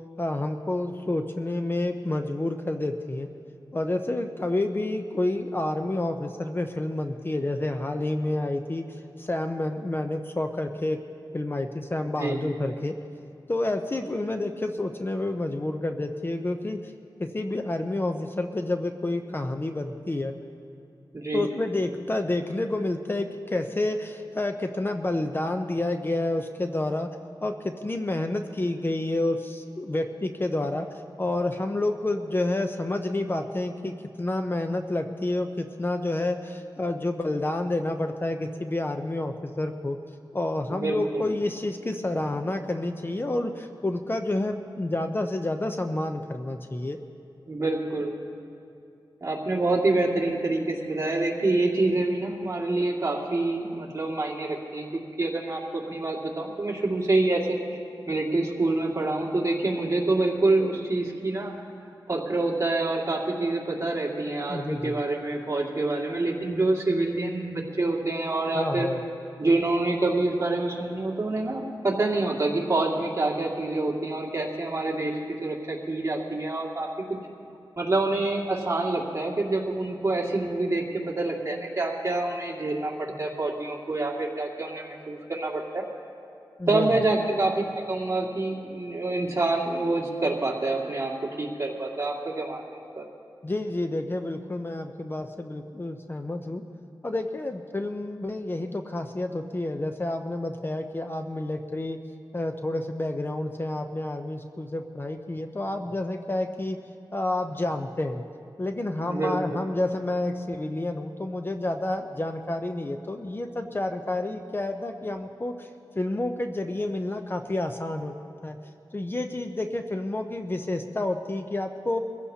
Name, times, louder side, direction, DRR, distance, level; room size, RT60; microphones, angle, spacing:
voice 1, 0.2-3.3 3.7-11.0 11.3-12.9 13.5-16.9 17.2-20.4 21.3-27.1 27.4-30.9 31.2-40.0 40.3-47.0 64.5-65.0 68.5-69.0 86.6-87.0 93.4-96.6 97.0-102.0 102.3-106.8 107.1-108.2 108.6-115.7 116.0-118.1 118.4-118.6 118.9-122.0, left 2 dB, 25° left, 6 dB, 0.6 m, -29 dB
voice 2, 21.1-21.4 40.7-41.2 47.5-48.1 49.2-57.6 58.1-61.5 62.1-68.9 69.4-76.9 77.8-85.9 86.7-93.0 109.1-109.6, right 2 dB, 35° right, -3 dB, 2.2 m, -27 dB
23.0 x 15.5 x 2.8 m, 2.6 s
wide cardioid pair, 90°, 8 cm